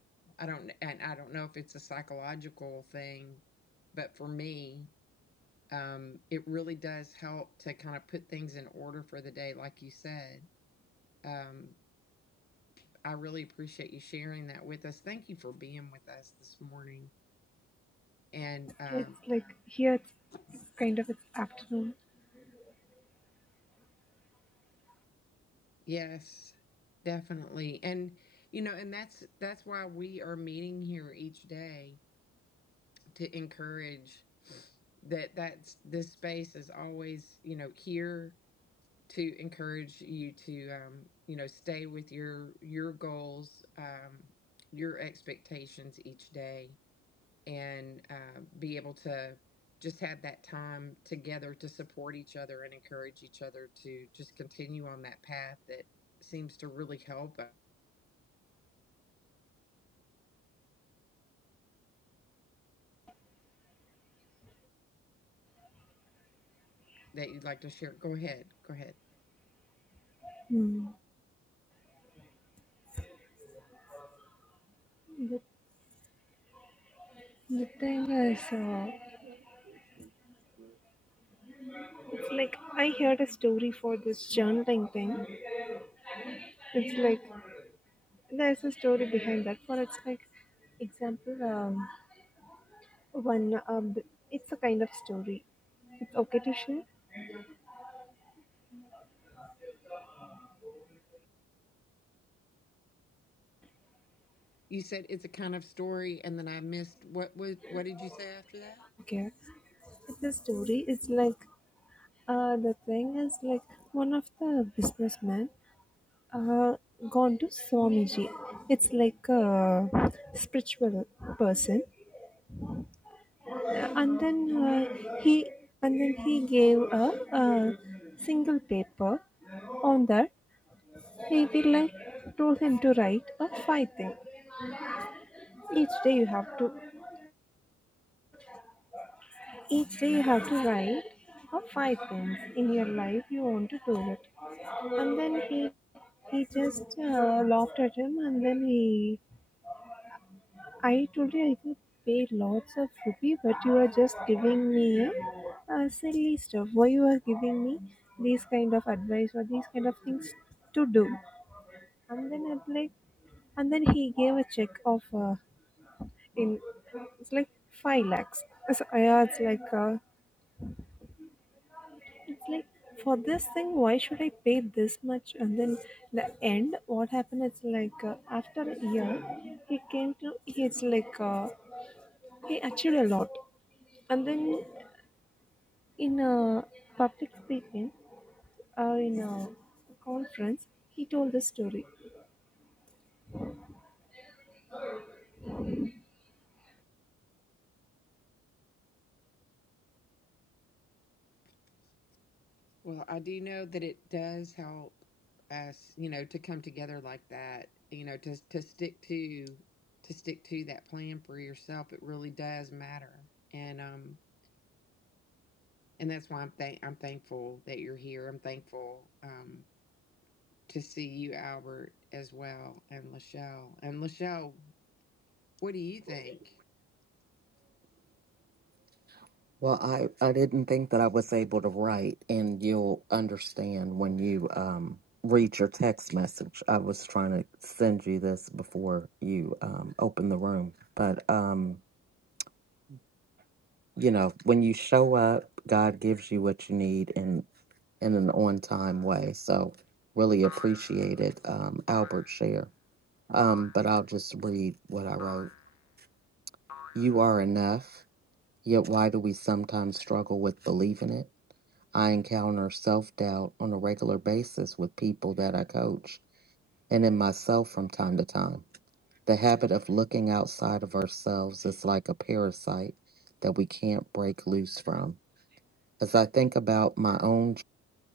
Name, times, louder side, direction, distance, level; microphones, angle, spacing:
voice 1, 0.2-3.4 3.9-4.9 5.7-10.5 11.2-11.7 12.8-17.1 18.3-19.2 20.3-20.6 25.9-26.6 27.0-32.0 33.1-34.8 35.0-38.3 39.1-44.3 44.7-46.8 47.5-49.4 49.8-55.8 56.2-57.5 67.1-68.9 104.7-108.9 202.8-204.9 205.5-209.6 210.0-214.2 216.0-219.6 220.7-224.7 225.6-226.6, left 5 dB, 30° left, 1.8 m, -42 dB
voice 2, 18.9-20.0 20.8-21.9 70.2-70.9 72.2-72.3 73.0-73.2 73.5-73.6 73.9-74.1 75.1-75.4 77.1-79.2 79.5-79.6 81.5-87.7 88.3-90.2 90.8-92.0 92.4-92.8 93.1-94.0 94.3-95.4 95.9-96.8 97.1-98.1 98.7-99.0 99.4-100.8 107.7-107.8 109.1-111.4 112.3-113.6 113.9-115.5 116.3-121.9 122.1-130.3 130.9-137.3 138.3-138.7 138.9-145.7 146.0-149.2 149.6-151.7 152.1-160.4 160.7-162.9 163.6-165.4 165.8-166.1 166.3-167.5 167.7-170.0 170.6-170.7 171.2-171.3 171.7-182.1 182.4-183.5 184.1-184.9 186.0-188.3 188.8-189.6 190.1-190.6 191.0-192.3 193.3-193.8 194.1-194.3 194.7-196.0, left 1 dB, 5° left, 2.8 m, -30 dB
voice 3, 229.6-235.0 235.2-240.7 241.0-241.8 244.0-247.4 248.0-249.7 250.2-252.7 253.3-255.5 256.9-258.0 258.6-261.3 261.9-266.2 266.9-268.6 269.3-272.9 273.4-275.1 276.0-277.6, right 5 dB, 30° right, 1.2 m, -28 dB
sound 1, 248.7-249.1 250.4-251.2 251.9-252.5 253.4-253.9 255.2-255.7 256.7-257.4, left 8 dB, 65° left, 1.5 m, -45 dB
cardioid pair, 90°, 30 cm